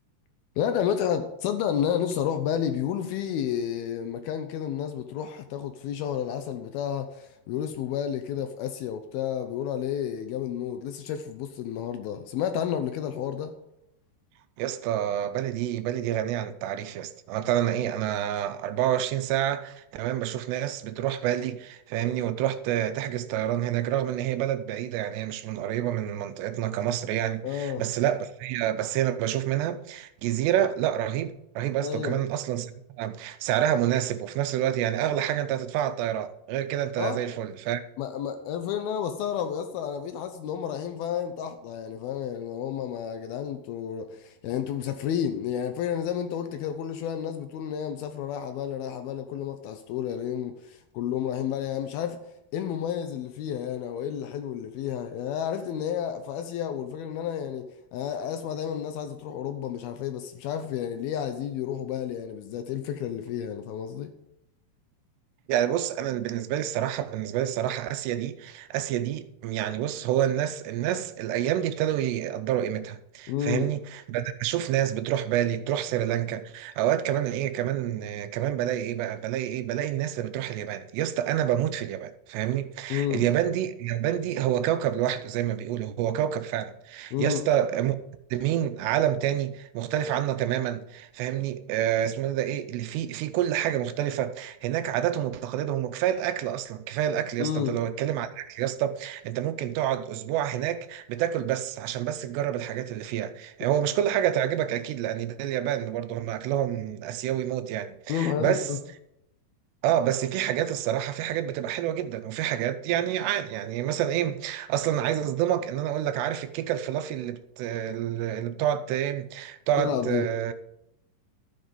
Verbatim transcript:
لا ده متعة، تصدق ان انا نفسي اروح بالي؟ بيقولوا في مكان كده الناس بتروح تاخد فيه شهر العسل بتاعها، بيقولوا اسمه بالي كده في اسيا وبتاع، بيقولوا عليه جامد موت. لسه شايفه في بوست النهارده، سمعت عنه قبل كده الحوار ده. يا اسطى، بلدي بلدي غنية عن التعريف يا اسطى. انا بتاع انا ايه انا اربعة وعشرين ساعة تمام بشوف ناس بتروح بالي، فاهمني، وتروح ت- تحجز طيران هناك، رغم ان هي بلد بعيدة، يعني هي مش من قريبة من منطقتنا كمصر يعني. اه. بس لا بس هي بس هي انا بشوف منها جزيرة، لا رهيب رهيب يا اسطى. وكمان ايوه. اصلا سعرها سعرها مناسب، وفي نفس الوقت يعني اغلى حاجة انت هتدفعها الطيران، غير كده انت زي اه. الفل، فاهم. ما ما الفكرة ان انا بستغرب يا اسطى، انا بقيت حاسس ان هم رايحين فاهم تحت يعني، فاهم يعني هم، ما يا جدعان انتوا يعني انتوا مسافرين يعني. الفكرة ان زي ما انت قلت كده، كل شويه الناس بتقول ان هي مسافره رايحه بالي رايحه بالي، كل ما افتح ستوري الاقيهم كلهم رايحين بالي. يعني مش عارف ايه المميز اللي فيها يعني، او ايه الحلو اللي فيها يعني. انا عرفت ان هي في اسيا، والفكره ان انا يعني أنا اسمع دايما الناس عايزه تروح اوروبا مش عارف ايه، بس مش عارف يعني ليه عايزين يروحوا بالي يعني بالذات، ايه الفكره اللي فيها يعني، فاهم قصدي؟ يعني بص، انا بالنسبه لي الصراحه بالنسبه لي الصراحه اسيا دي اسيا دي يعني بص، هو الناس الناس الايام دي ابتدوا يقدروا قيمتها، امم. فاهمني. بدأت اشوف ناس بتروح بالي، تروح سريلانكا. اوقات كمان ايه كمان آه، كمان بلاقي ايه بقى بلاقي ايه بلاقي الناس اللي بتروح اليابان. يا اسطى انا بموت في اليابان، فاهمني. امم. اليابان دي اليابان دي هو كوكب لوحده، زي ما بيقولوا هو كوكب فعلا. يا امم. اسطى مقدمين عالم تاني مختلف عنا تماما، فاهمني. آه اسمه ده ايه اللي فيه في كل حاجه مختلفه هناك، عاداتهم وتقاليدهم. وكفايه الاكل، اصلا كفايه الاكل يا اسطى. انت لو امم. اتكلم عن الاكل يا اسطى، انت ممكن تقعد اسبوع هناك بتاكل بس عشان بس تجرب الحاجات اللي فيها. يعني هو مش كل حاجه تعجبك اكيد، لان ده اليابان برضه هم اكلهم اسيوي موت يعني. بس ايوه. اه بس في حاجات الصراحه، في حاجات بتبقى حلوه جدا، وفي حاجات يعني عادي. يعني مثلا ايه، اصلا عايز اصدمك ان انا اقول لك، عارف الكيكه الفلافي اللي بت... اللي بتقعد ايه، تلعب بتقعد دي.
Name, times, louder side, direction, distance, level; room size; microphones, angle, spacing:
voice 1, 0.6-13.5 27.4-27.8 31.8-32.2 37.0-37.2 38.0-52.2 52.5-64.1 73.3-73.7 82.9-83.2 87.1-87.4 97.4-97.8 108.1-108.8 119.8-120.3, left 9 dB, 80° left, 2.4 m, -31 dB
voice 2, 14.6-32.7 33.0-37.8 65.5-88.0 88.3-108.7 109.8-120.5, right 11 dB, 85° right, 2.8 m, -28 dB
12.5 x 8.0 x 5.3 m
omnidirectional pair, 4.9 m